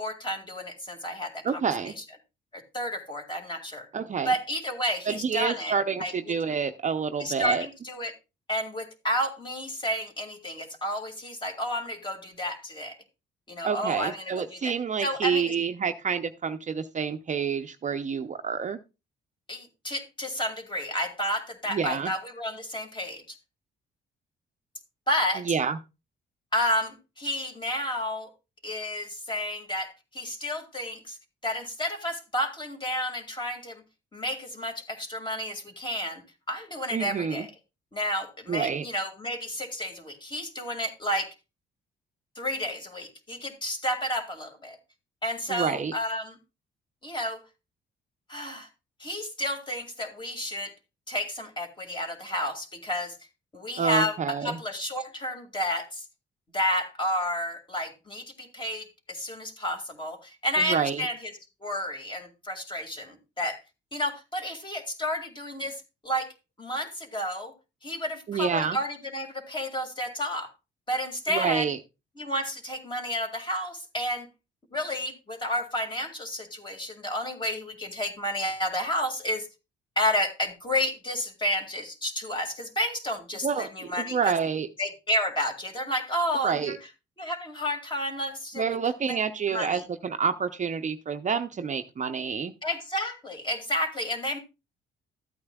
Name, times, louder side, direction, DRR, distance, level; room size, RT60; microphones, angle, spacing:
voice 1, 0.0-1.9 2.5-3.9 4.3-5.7 6.0-6.3 7.2-8.1 8.5-13.0 13.5-14.7 15.0-15.5 19.5-23.4 25.1-25.6 26.5-28.3 28.6-31.2 31.4-33.8 34.1-36.2 36.5-37.5 37.9-41.3 42.4-44.8 45.2-46.4 47.0-47.4 48.3-48.7 49.0-50.7 51.1-53.2 53.5-56.1 56.5-61.3 61.6-63.6 63.9-67.5 67.8-70.5 70.9-71.7 72.2-74.3 74.7-79.5 80.0-84.3 84.8-86.7 87.2-88.8 89.1-89.2 89.5-89.8 92.6-94.4, equal, 25° left, 5 dB, 2.1 m, -31 dB
voice 2, 1.4-1.9 3.9-4.3 5.1-7.7 13.6-18.8 21.7-22.1 25.5-25.8 36.9-37.5 38.5-38.8 45.5-45.9 53.8-54.6 60.6-61.1 68.3-68.8 71.3-71.8 83.4-83.7 84.0-84.7 86.4-86.8 88.6-92.5, right 6 dB, 40° right, 8 dB, 0.6 m, -28 dB
13.5 x 8.6 x 2.3 m, 0.27 s
cardioid pair, 90°, 20 cm